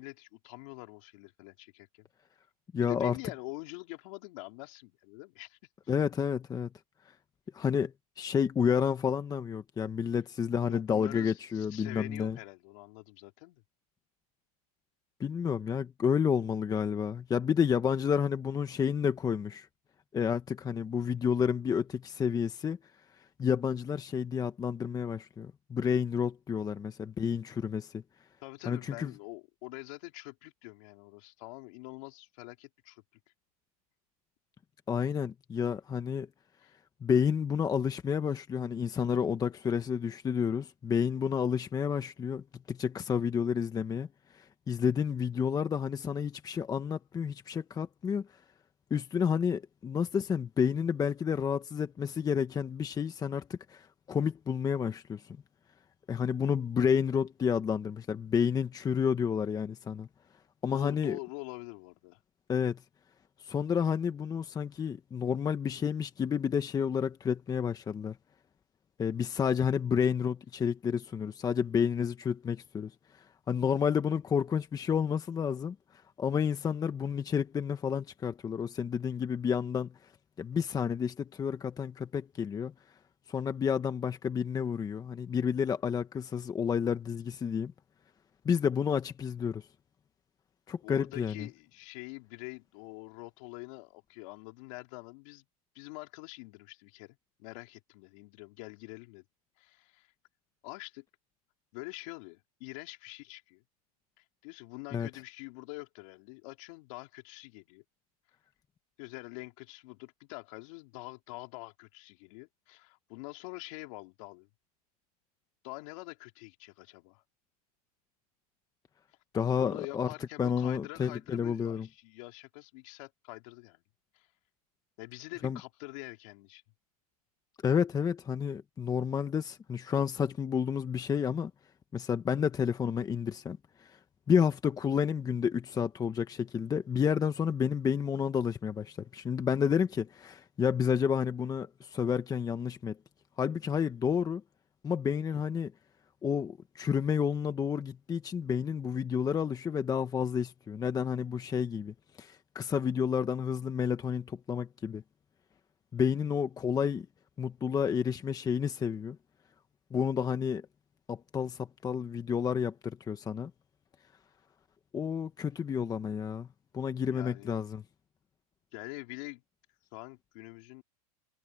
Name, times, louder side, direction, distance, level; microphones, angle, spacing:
voice 1, 0.0-2.1 2.8-5.6 10.7-13.6 28.4-33.0 36.6-36.7 60.6-62.2 90.8-95.5 95.7-99.2 99.6-100.1 100.6-101.0 101.7-103.6 104.2-107.8 109.0-114.5 115.6-117.2 119.6-123.8 124.1-124.3 125.0-126.6 167.1-167.7 168.7-169.4 169.9-170.8, left 27 dB, 55° left, 3.7 m, -45 dB
voice 2, 2.7-3.2 5.9-6.7 7.5-12.4 15.2-19.7 20.1-22.8 23.4-28.0 28.6-29.1 34.9-36.3 37.0-44.1 44.3-48.3 48.9-55.4 56.1-60.1 60.6-61.2 62.5-62.8 63.4-68.2 69.0-72.9 73.5-75.7 76.2-79.9 80.4-82.7 83.3-87.7 88.4-89.6 90.7-91.5 104.9-105.1 119.3-120.1 120.4-121.9 125.4-125.6 127.6-131.5 131.9-134.0 134.3-143.0 143.4-144.4 144.8-145.7 146.2-155.0 155.9-157.0 157.4-159.2 159.9-160.7 161.1-163.5 164.9-166.5 166.7-167.8, left 7 dB, 20° left, 1.4 m, -30 dB
supercardioid pair, 135°, 20 cm